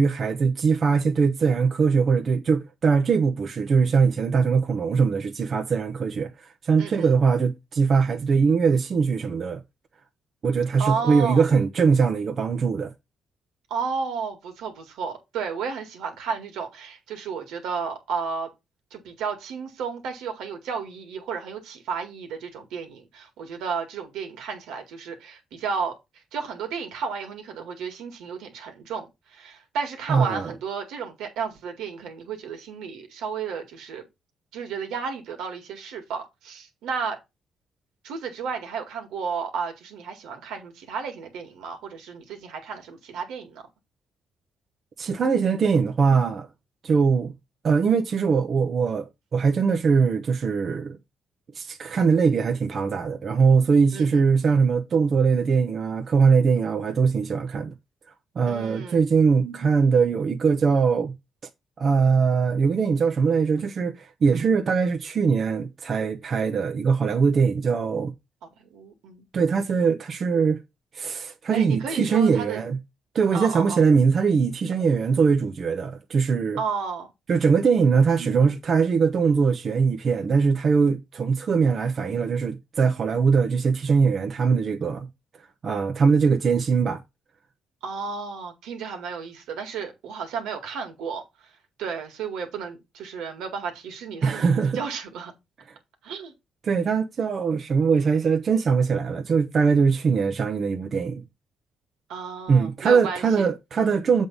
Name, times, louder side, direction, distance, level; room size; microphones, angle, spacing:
voice 1, 0.0-9.6 10.4-12.9 30.1-30.5 45.0-46.5 46.8-47.3 47.6-51.0 51.5-57.7 58.4-61.1 61.8-68.1 69.3-70.6 70.9-72.8 73.1-76.6 77.3-85.1 85.6-87.0 94.2-94.8 96.6-101.2 102.5-104.3, right 5 dB, 50° right, 0.9 m, -21 dB
voice 2, 6.8-7.1 10.8-11.4 13.7-18.5 18.9-26.0 26.3-34.1 34.5-37.2 38.0-43.7 53.9-54.3 58.5-59.1 68.4-69.3 71.5-72.6 73.3-73.8 76.6-77.1 87.8-91.5 91.8-95.3 96.0-96.3 102.1-103.5 103.8-103.9, right 6 dB, 90° right, 2.1 m, -33 dB
7.6 x 3.7 x 5.4 m
cardioid pair, 90°, 0 cm